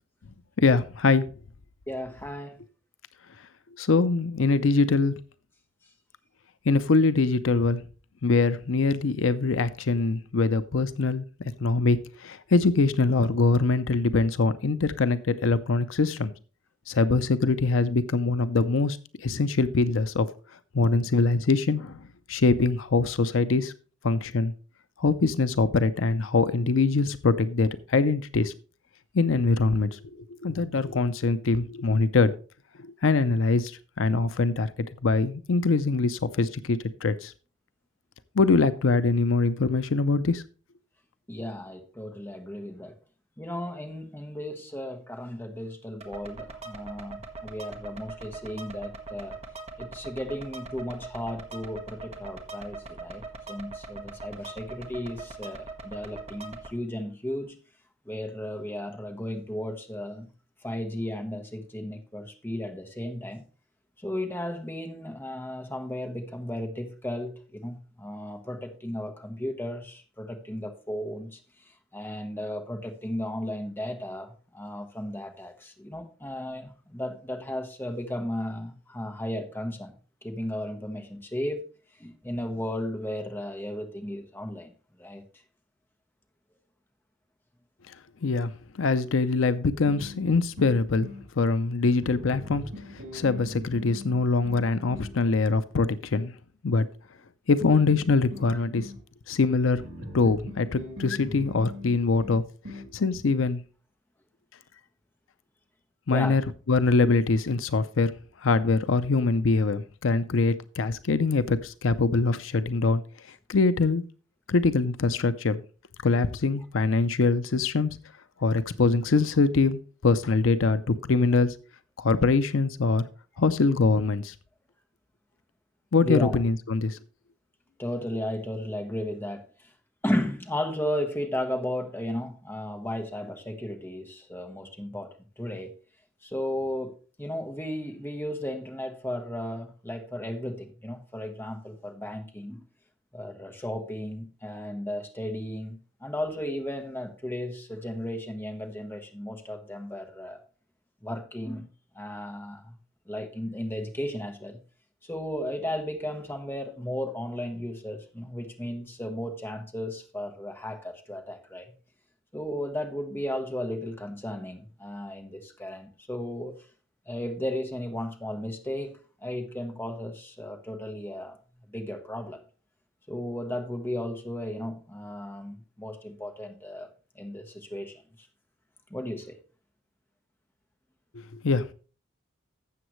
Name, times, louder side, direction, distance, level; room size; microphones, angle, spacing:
voice 1, 0.6-1.2 3.8-5.1 6.7-7.8 8.2-11.2 11.6-16.3 16.9-20.3 20.7-22.0 22.3-23.7 24.0-24.5 25.0-28.5 29.1-30.0 30.3-32.4 32.8-37.3 38.4-40.4 88.2-91.1 91.4-92.6 93.1-96.3 96.6-96.9 97.5-98.9 99.3-99.8 100.1-102.4 102.9-103.6 106.1-106.4 106.7-108.1 108.4-113.0 113.5-114.0 114.5-115.6 116.0-118.0 118.4-121.5 122.0-123.1 123.4-124.3 125.9-127.0 181.1-181.7, left 3 dB, 80° left, 0.6 m, -23 dB
voice 2, 1.9-2.6 41.3-42.9 43.4-49.4 49.8-57.6 58.0-60.3 60.6-63.4 64.0-71.4 71.6-79.9 80.2-81.7 82.0-84.7 85.0-85.2 98.5-98.6 106.1-106.4 126.0-126.4 127.8-129.7 130.0-135.7 136.2-136.9 137.2-142.6 143.1-150.4 151.0-151.7 151.9-152.8 153.1-154.6 155.0-161.7 162.3-166.6 167.1-171.4 171.7-172.4 173.1-176.9 177.1-178.0 178.9-179.4, left 1 dB, 10° left, 1.2 m, -34 dB
sound 1, 46.0-56.7, right 3 dB, 30° right, 1.3 m, -41 dB
sound 2, 89.9-91.3 92.0-95.2 97.6-99.0 99.8-102.9, left 1 dB, 80° right, 3.0 m, -40 dB
12.5 x 7.9 x 3.1 m
head